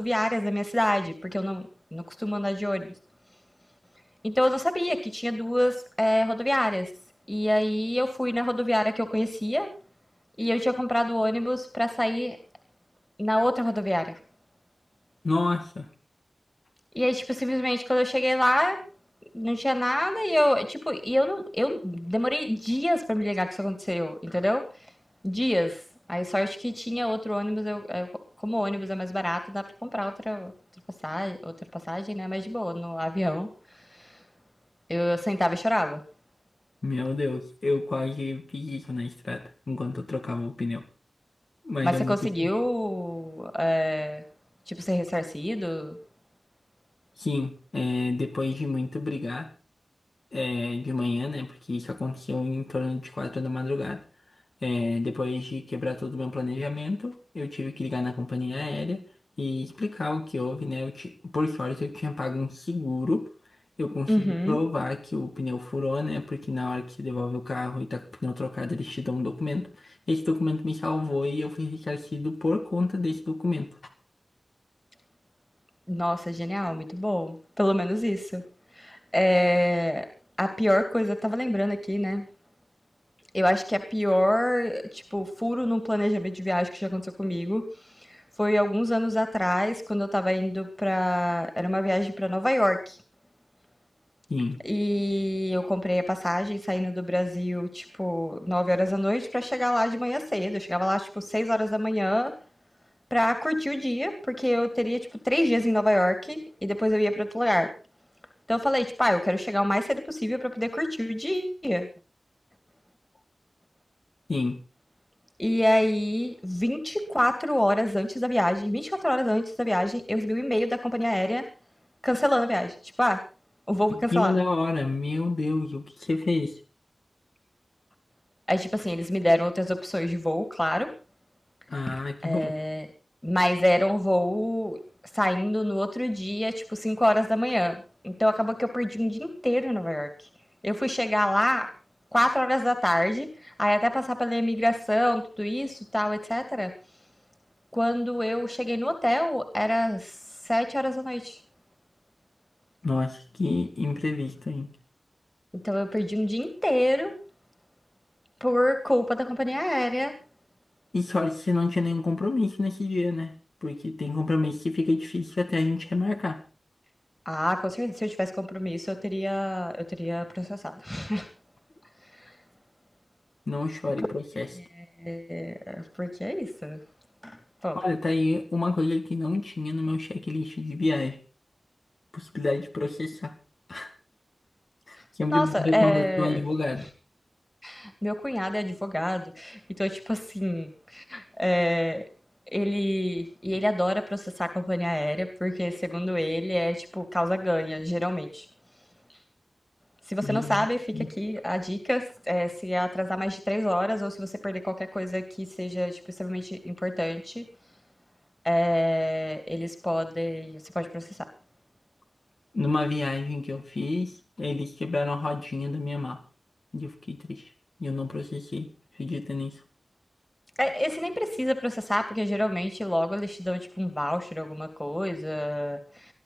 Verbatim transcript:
rodoviárias da minha cidade, porque eu não, não costumo andar de ônibus. Então eu não sabia que tinha duas é, rodoviárias. E aí eu fui na rodoviária que eu conhecia e eu tinha comprado o ônibus para sair na outra rodoviária. Nossa. E aí, tipo, simplesmente quando eu cheguei lá, não tinha nada e eu, tipo, e eu, não, eu demorei dias pra me ligar que isso aconteceu, entendeu? Dias. Aí, sorte que tinha outro ônibus, eu, eu, como o ônibus é mais barato, dá pra comprar outra, outra, passagem, outra passagem, né? Mas de boa, no avião, eu sentava e chorava. Meu Deus, eu quase fiz isso na estrada, enquanto eu trocava o pneu. Mas, Mas você conseguiu, é, tipo, ser ressarcido? Sim, é, depois de muito brigar é, de manhã, né? Porque isso aconteceu em torno de quatro da madrugada. É, depois de quebrar todo o meu planejamento, eu tive que ligar na companhia aérea e explicar o que houve, né? Eu t... Por sorte, eu tinha pago um seguro. Eu consegui uhum. provar que o pneu furou, né? Porque na hora que você devolve o carro e tá com o pneu trocado, eles te dão um documento. Esse documento me salvou e eu fui ressarcido por conta desse documento. Nossa, genial, muito bom. Pelo menos isso. É... A pior coisa, eu tava lembrando aqui, né? Eu acho que a pior, tipo, furo no planejamento de viagem que já aconteceu comigo foi alguns anos atrás, quando eu tava indo pra... Era uma viagem pra Nova York. Sim. E eu comprei a passagem saindo do Brasil, tipo, nove horas da noite pra chegar lá de manhã cedo. Eu chegava lá, tipo, seis horas da manhã pra curtir o dia, porque eu teria, tipo, três dias em Nova York e depois eu ia pra outro lugar. Então eu falei, tipo, ah, eu quero chegar o mais cedo possível pra poder curtir o dia. Sim. E aí, vinte e quatro horas antes da viagem, vinte e quatro horas antes da viagem, eu recebi um e-mail da companhia aérea cancelando a viagem. Tipo, ah, o voo foi cancelado. Que da hora, meu Deus, o que você fez? Aí, tipo assim, eles me deram outras opções de voo, claro. Ah, que bom. É, mas era um voo saindo no outro dia, tipo, cinco horas da manhã. Então, acabou que eu perdi um dia inteiro em Nova York. Eu fui chegar lá quatro horas da tarde... Aí até passar pela imigração, tudo isso, tal, etcétera. Quando eu cheguei no hotel, era sete horas da noite. Nossa, que imprevisto, hein? Então eu perdi um dia inteiro por culpa da companhia aérea. E sorte que você não tinha nenhum compromisso nesse dia, né? Porque tem compromisso que fica difícil até a gente remarcar. Ah, com certeza. Se eu tivesse compromisso, eu teria, eu teria processado. Não chore, processo. É, porque é isso. Bom. Olha, tá aí uma coisa que não tinha no meu checklist de viagem. Possibilidade de processar. Sempre Nossa, é... do advogado. Meu cunhado é advogado. Então, tipo assim... É... Ele... E ele adora processar a companhia aérea, porque, segundo ele, é, tipo, causa-ganha, geralmente. Se você não sabe, fica aqui a dica, é, se atrasar mais de três horas ou se você perder qualquer coisa que seja, tipo, extremamente importante, é, eles podem, você pode processar. Numa viagem que eu fiz, eles quebraram a rodinha da minha mala. E eu fiquei triste. E eu não processei, acredita nisso. É, esse nem precisa processar, porque geralmente logo eles te dão, tipo, um voucher, alguma coisa...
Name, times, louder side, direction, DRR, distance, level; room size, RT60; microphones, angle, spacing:
voice 1, 0.0-1.7 1.9-2.9 4.2-6.9 7.3-9.7 10.4-12.4 13.2-14.2 16.9-18.8 19.3-24.6 25.2-25.8 26.1-28.1 28.4-30.5 31.0-33.5 33.9-34.2 34.9-36.0 41.8-44.2 44.7-46.0 64.1-64.6 75.9-78.4 78.7-80.1 80.4-82.2 83.3-93.0 94.6-102.3 103.1-107.7 108.5-111.9 115.4-121.4 122.0-123.2 123.7-124.4 128.5-130.9 131.9-132.0 132.2-132.9 133.2-134.8 135.1-140.3 140.6-141.7 142.1-146.7 147.7-150.2 150.4-151.4 155.5-157.1 158.4-160.2 167.3-171.3 172.1-172.3 174.0-174.1 175.0-176.8 177.2-177.4 177.6-177.8 185.3-186.4 187.6-192.0 192.5-198.5 200.1-207.4 208.4-211.2 220.6-226.1, left 1 dB, 15° left, 7 dB, 2.5 m, -27 dB
voice 2, 15.2-15.9 36.8-40.8 41.6-42.5 47.2-49.5 50.3-54.0 54.6-59.0 59.4-63.3 63.8-73.7 94.3-94.6 114.3-114.6 124.1-126.6 131.7-132.6 152.8-154.7 160.9-163.3 163.6-166.4 173.5-174.5 177.8-181.2 182.1-183.3 183.7-183.9 184.9-186.9 191.1-191.2 200.2-200.7 200.9-201.1 212.5-216.2 216.7-217.5 217.8-219.6, left 3 dB, 75° left, 4 dB, 2.1 m, -29 dB
21.5 x 13.0 x 4.1 m, 0.35 s
wide cardioid pair, 50°, 0 cm